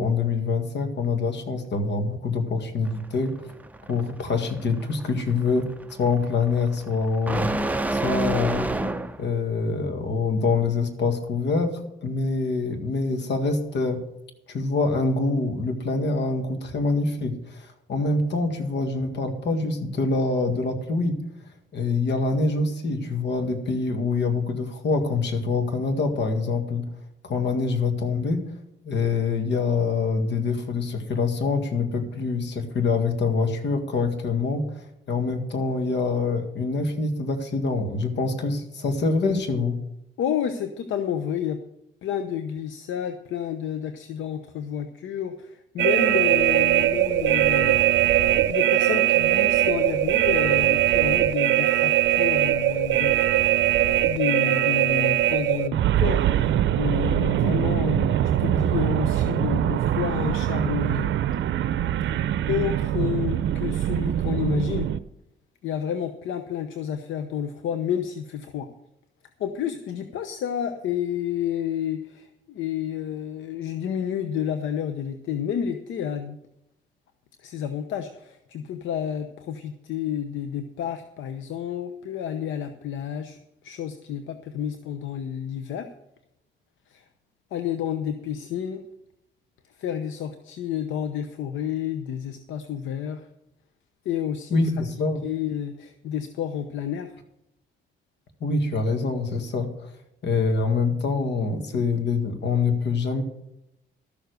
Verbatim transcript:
En deux mille vingt-cinq, on a de la chance d'avoir beaucoup d'opportunités pour pratiquer tout ce que tu veux, soit en plein air, soit, en- soit euh, en- dans les espaces couverts. Mais, mais ça reste, euh, tu vois, un goût, le plein air a un goût très magnifique. En même temps, tu vois, je ne parle pas juste de la, de la pluie. Et il y a la neige aussi, tu vois, les pays où il y a beaucoup de froid, comme chez toi au Canada, par exemple, quand la neige va tomber, et il y a des défauts de circulation, tu ne peux plus circuler avec ta voiture correctement, et en même temps, il y a une infinité d'accidents. Je pense que ça, c'est vrai chez vous. Oh, oui, c'est totalement vrai. Il y a plein de glissades, plein de- d'accidents entre voitures, même, euh, même euh, des personnes qui glissent dans les rues, euh, qui ont eu des, des fractures, euh, des, des coins dans le corps. Mais vraiment, je te dis euh, aussi, le, le froid a un charme autre que celui qu'on imagine. Il y a vraiment plein plein de choses à faire dans le froid, même s'il fait froid. En plus, je dis pas ça et, et euh, je diminue de la valeur de l'été. Même l'été a ses avantages. Tu peux pla- profiter des, des parcs, par exemple, aller à la plage, chose qui n'est pas permise pendant l'hiver, aller dans des piscines, faire des sorties dans des forêts, des espaces ouverts et aussi Oui, c'est ça. pratiquer euh, des sports en plein air. Oui, tu as raison, c'est ça. Et en même temps, c'est les- on ne peut jamais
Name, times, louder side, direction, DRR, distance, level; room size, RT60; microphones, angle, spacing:
voice 1, 0.0-3.5 3.9-7.5 7.9-8.7 9.2-14.0 14.5-21.2 21.7-26.9 27.2-28.5 28.8-39.8 94.5-95.2 98.4-99.9 100.2-103.2, left 4 dB, 60° left, 6 dB, 2.0 m, -25 dB
sound 1, 2.9-9.3, right 2 dB, 10° right, 0.7 m, -30 dB
voice 2, 40.2-41.6 42.0-47.8 48.1-48.2 48.5-53.2 54.0-61.1 62.0-62.2 62.5-64.9 65.6-68.7 69.4-76.4 77.4-83.4 83.6-85.9 86.9-87.0 87.5-88.8 89.7-93.3 94.0-97.1, left 9 dB, 80° left, 9 dB, 0.9 m, -30 dB
Nuculear Bomb sequence, 45.8-65.0, right 12 dB, 70° right, 0.6 m, -22 dB
13.0 x 6.9 x 6.5 m, 0.86 s
cardioid pair, 90°, 20 cm